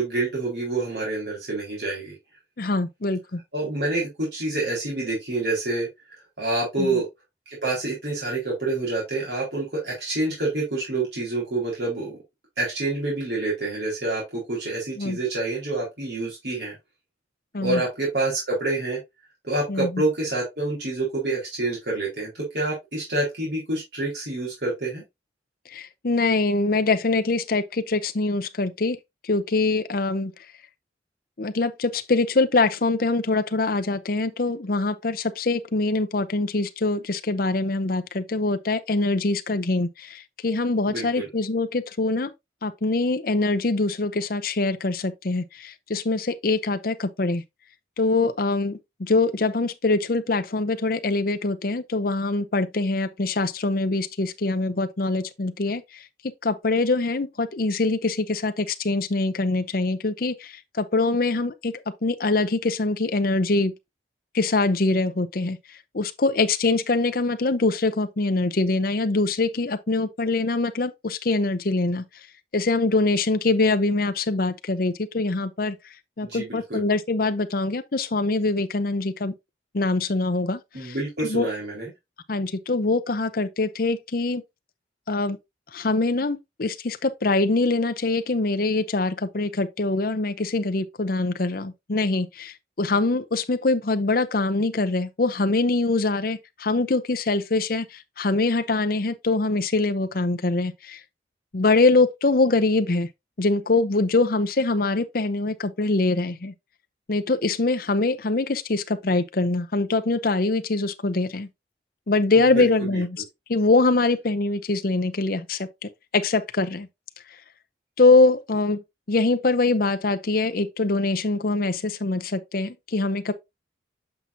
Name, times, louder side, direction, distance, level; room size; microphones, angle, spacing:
voice 1, 0.0-2.2 3.5-5.9 6.4-7.1 7.5-12.1 12.6-16.8 17.6-19.0 19.4-25.0 40.9-41.3 76.2-76.8 80.7-81.9 112.4-113.0, right 2 dB, 65° right, 3.9 m, -27 dB
voice 2, 2.6-3.4 6.8-7.0 15.0-15.2 17.5-17.8 19.7-20.0 25.7-29.0 29.2-30.3 31.4-42.3 42.6-47.4 48.0-55.8 56.2-61.7 62.0-63.7 64.3-65.6 65.9-72.0 72.5-75.8 76.2-79.3 79.7-80.9 81.2-81.5 82.3-84.4 85.1-85.4 85.7-101.0 101.5-103.1 103.4-106.5 107.1-111.5 112.1-113.2 113.5-116.9 118.0-118.8 119.1-123.3, left 3 dB, 50° left, 0.7 m, -23 dB
7.7 x 5.8 x 2.6 m
head